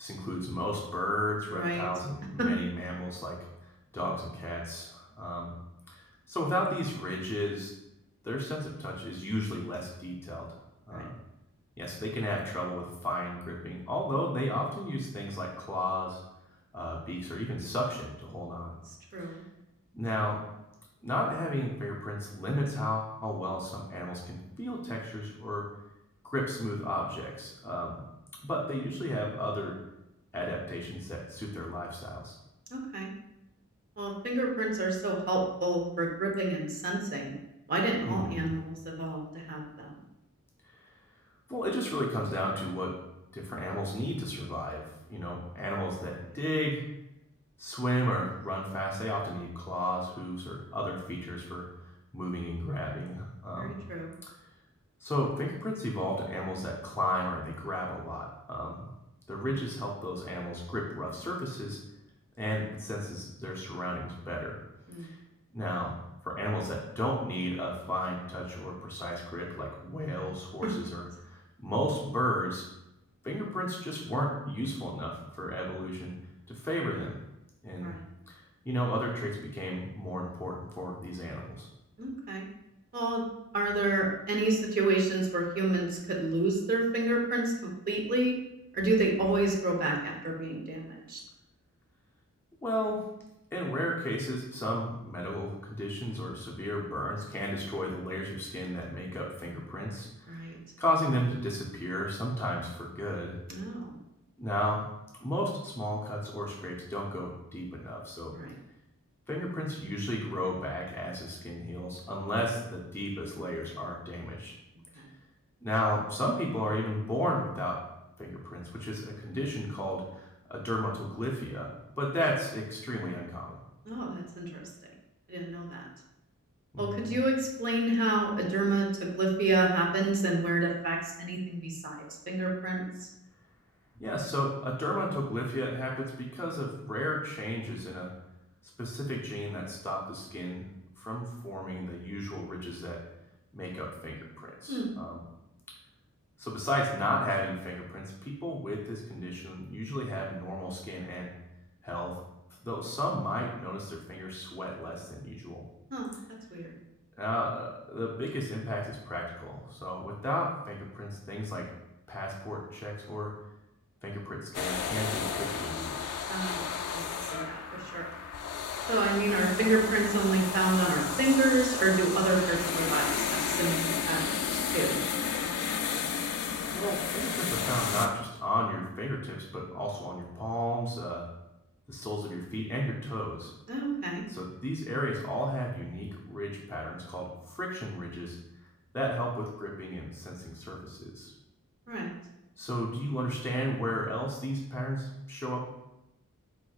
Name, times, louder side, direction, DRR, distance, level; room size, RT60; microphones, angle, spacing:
voice 1, 0.0-3.4 3.9-5.5 5.9-7.7 8.2-10.6 10.9-11.1 11.8-16.2 16.7-18.8 19.2-19.4 19.9-20.4 21.0-25.7 26.2-28.1 28.4-29.8 30.3-32.3 38.0-38.5 40.7-40.9 41.5-42.9 43.3-44.8 45.1-46.8 47.6-51.7 52.1-53.7 55.0-58.9 59.3-61.8 62.4-64.6 65.0-65.2 65.5-65.9 66.2-72.6 73.2-76.1 76.5-77.2 77.6-77.9 78.3-81.7 92.6-93.0 93.5-100.5 100.8-103.4 104.4-104.8 105.2-108.3 109.3-114.5 115.6-117.8 118.2-123.6 126.7-127.1 134.0-138.1 138.8-140.7 141.0-143.0 143.5-145.2 146.4-151.3 151.8-152.2 152.6-155.6 157.2-161.6 162.1-163.3 164.0-166.1 176.7-181.2 181.9-183.5 184.3-188.4 188.9-191.3 192.6-195.7, equal, 10° left, -3 dB, 0.5 m, -34 dB
voice 2, 1.5-1.9 2.4-2.5 10.9-11.1 19.1-19.4 32.7-33.1 34.0-37.3 37.7-39.9 53.6-54.1 64.9-65.1 70.6-70.7 77.8-78.0 82.0-82.5 82.9-83.3 83.5-87.5 87.9-88.3 88.7-91.2 100.3-100.6 103.5-104.0 108.3-108.5 114.9-115.1 123.9-124.6 125.3-125.9 126.8-132.8 144.7-144.9 155.9-156.1 156.5-156.8 166.3-166.7 166.9-167.0 167.3-168.1 168.9-175.0 183.7-184.2 191.9-192.1, right 2 dB, 40° right, 0 dB, 0.7 m, -29 dB
sound 1, 164.5-178.1, left 7 dB, 75° left, 0.3 m, -33 dB
4.5 x 3.0 x 2.3 m, 0.88 s
head